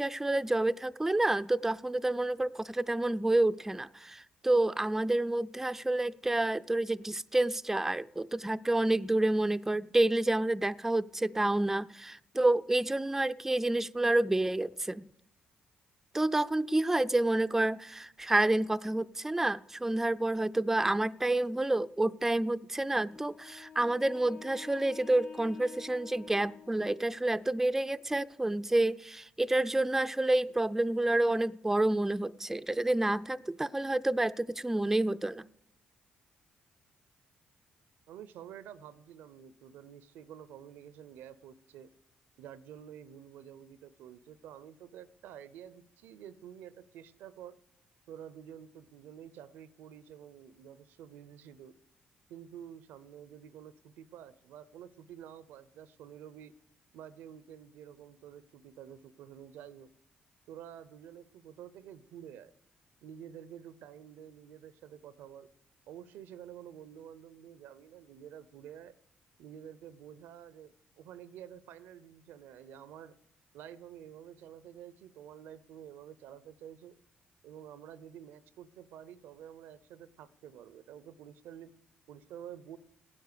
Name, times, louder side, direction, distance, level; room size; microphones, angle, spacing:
voice 1, 0.0-15.0 16.1-35.5, right 2 dB, 10° right, 0.4 m, -29 dB
Wind instrument woodwind instrument, 23.0-27.3, left 7 dB, 70° left, 2.6 m, -50 dB
voice 2, 38.1-41.9 42.4-47.6 48.1-51.8 52.3-56.5 56.9-59.9 60.5-62.5 63.0-65.5 65.9-68.9 69.4-73.2 73.5-77.0 77.4-81.7 82.1-82.8, right 9 dB, 85° right, 0.6 m, -49 dB
15.5 x 9.8 x 6.7 m
supercardioid pair, 60°, 3 cm